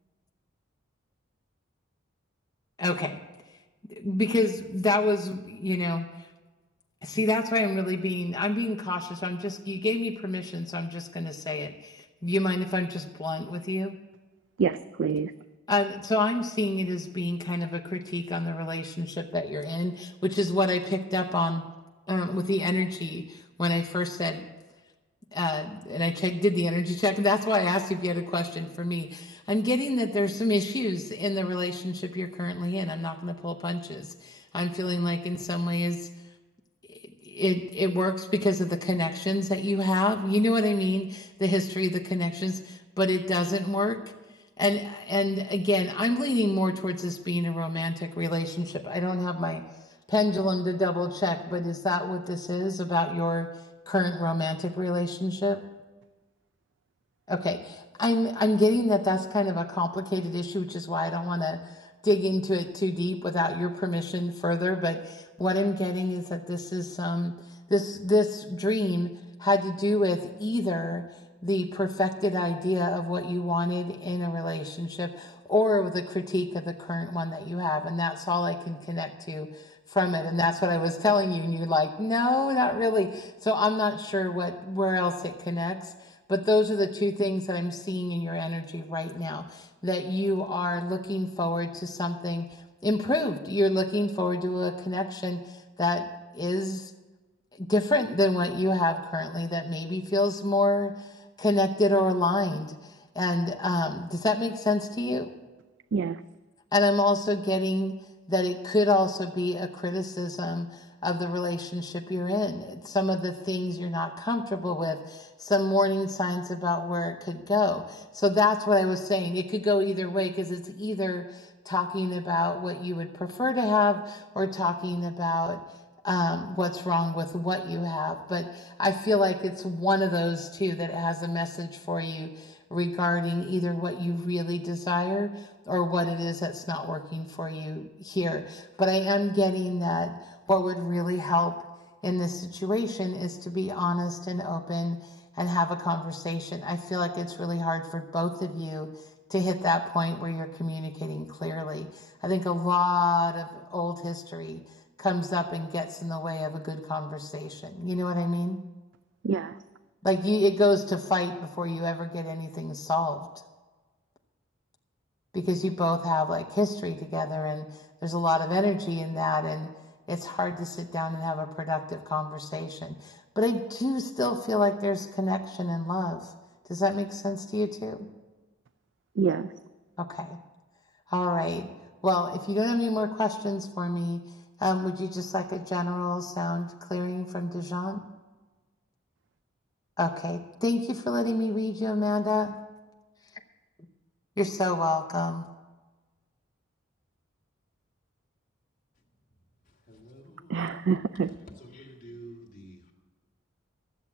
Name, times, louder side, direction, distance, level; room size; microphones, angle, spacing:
voice 1, 2.8-3.2 4.0-6.3 7.0-14.0 15.7-21.6 22.1-24.4 25.3-36.1 36.9-37.0 37.2-44.0 44.6-49.6 50.1-53.5 53.9-55.6 57.3-67.3 67.7-69.1 69.4-71.0 71.4-96.1 96.3-96.9 97.6-105.3 106.7-107.9 108.3-125.6 126.0-141.5 142.0-149.0 149.3-154.6 155.0-158.6 160.0-163.3 165.3-169.7 170.1-176.3 176.7-178.0 180.0-180.4 181.1-181.7 182.0-184.2 184.6-188.0 190.0-192.5 194.4-195.4, left 2 dB, 20° left, 0.8 m, -27 dB
voice 2, 14.6-15.3 105.9-106.2 159.2-159.6 179.2-179.5 200.5-201.3, right 6 dB, 65° right, 0.4 m, -27 dB
voice 3, 199.6-201.0 201.6-202.9, right 1 dB, 40° left, 2.1 m, -49 dB
13.5 x 7.2 x 8.4 m
head